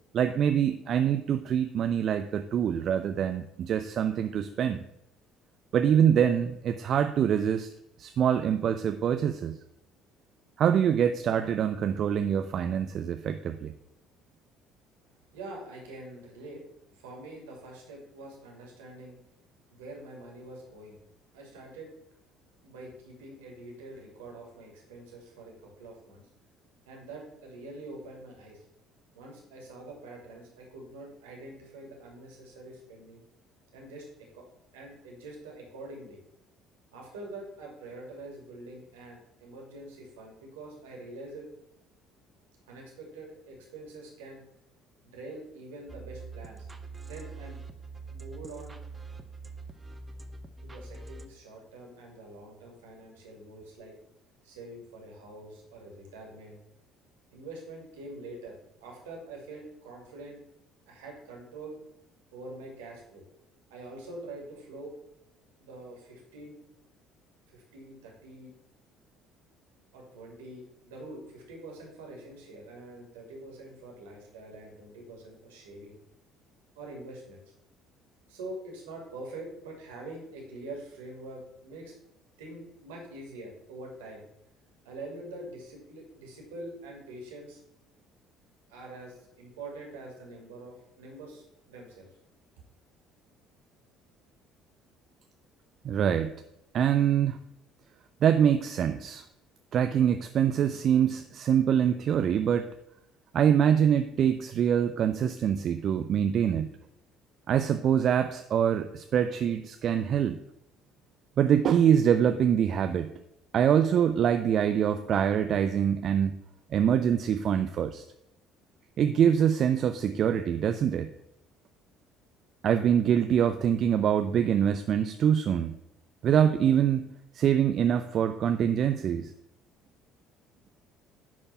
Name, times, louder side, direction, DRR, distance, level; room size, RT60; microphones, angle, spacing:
voice 1, 0.1-4.8 5.7-7.7 8.0-9.5 10.6-13.7 95.8-96.3 96.7-97.4 98.2-99.2 99.7-102.7 103.3-106.7 107.5-110.4 111.4-113.1 113.5-116.4 116.7-118.0 119.0-121.1 122.6-125.7 126.2-127.1 127.3-129.3, right 8 dB, 50° right, 8 dB, 0.5 m, -24 dB
voice 2, 15.3-16.6 16.9-19.2 19.7-21.0 21.3-21.9 22.6-26.2 26.9-28.6 29.1-33.2 33.7-34.1 34.3-34.4 34.7-36.2 36.9-41.5 42.7-44.4 45.0-46.7 47.0-47.6 48.1-48.8 50.6-53.9 54.4-56.6 57.3-60.4 60.9-61.8 62.3-63.2 63.7-64.9 65.6-66.6 67.5-68.5 69.9-75.9 76.7-77.4 78.3-81.9 82.4-84.2 84.8-87.6 88.7-92.1, right 2 dB, 70° right, 0 dB, 2.6 m, -45 dB
sound 1, 45.9-51.3, right 4 dB, 20° right, 0.8 m, -43 dB
10.0 x 4.3 x 5.8 m, 0.83 s
figure-of-eight pair, 55°, 0 cm